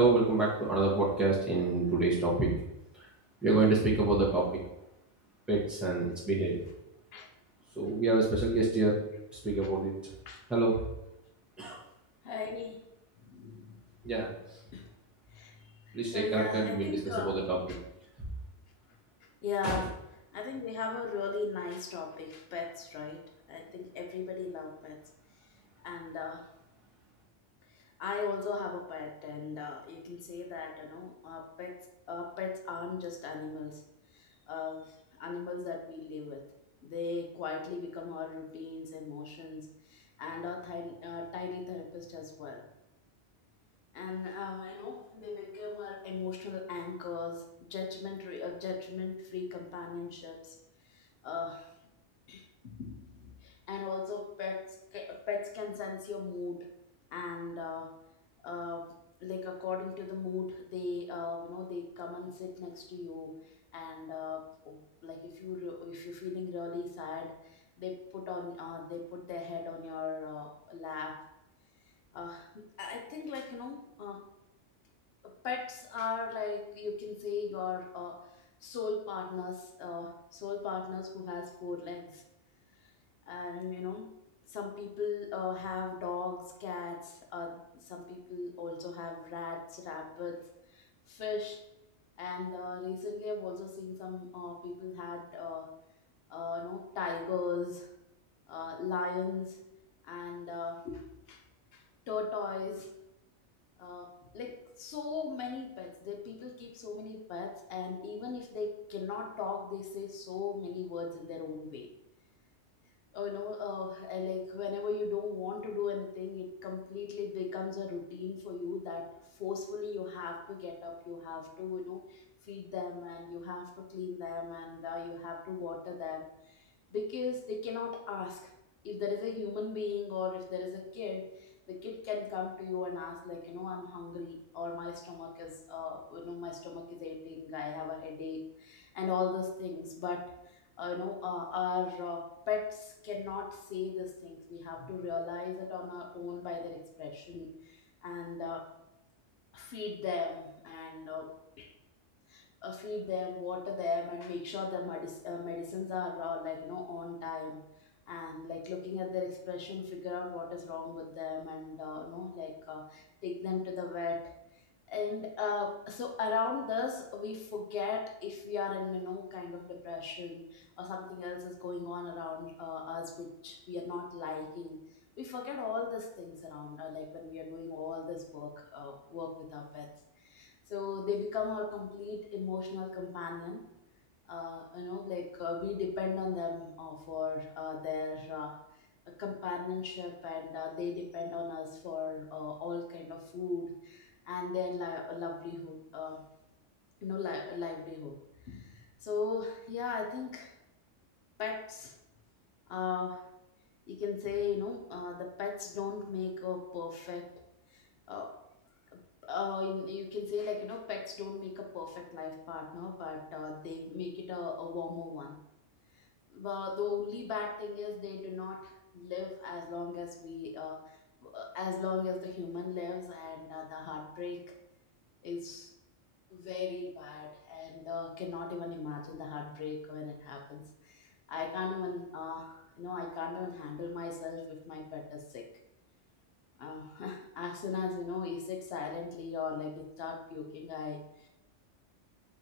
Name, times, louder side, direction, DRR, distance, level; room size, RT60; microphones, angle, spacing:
voice 1, 0.0-2.5 2.9-3.1 3.4-4.5 5.5-6.7 7.7-9.0 9.3-10.1 10.5-10.8 11.6-11.8 14.0-14.6 15.9-17.6 18.2-18.3 19.6-19.9, right 3 dB, ahead, -6 dB, 1.0 m, -28 dB
voice 2, 12.2-12.8 13.2-13.8 14.7-14.9 15.3-17.8 19.2-19.9 20.3-25.0 25.8-26.4 27.7-33.8 34.1-36.5 36.8-42.7 43.9-50.6 50.9-51.7 52.3-56.7 57.1-58.0 58.4-58.9 59.2-63.3 63.7-71.2 72.1-74.3 75.2-82.2 83.3-84.1 84.5-90.4 90.7-91.6 92.2-95.7 96.3-97.9 98.5-99.6 100.0-101.4 101.7-102.9 103.8-111.9 113.1-119.1 119.4-126.6 126.9-128.5 128.8-148.7 149.5-151.7 152.3-157.6 158.1-164.3 164.9-174.8 175.2-179.9 180.2-183.6 184.3-188.6 189.2-196.2 197.0-200.5 201.4-202.0 202.7-203.3 203.9-207.3 207.7-207.8 208.1-208.4 209.2-215.4 216.3-224.5 225.2-225.7 226.3-235.5 236.6-241.3, left 5 dB, 65° left, 3 dB, 0.8 m, -38 dB
4.7 x 3.1 x 2.7 m, 0.88 s
omnidirectional pair, 1.2 m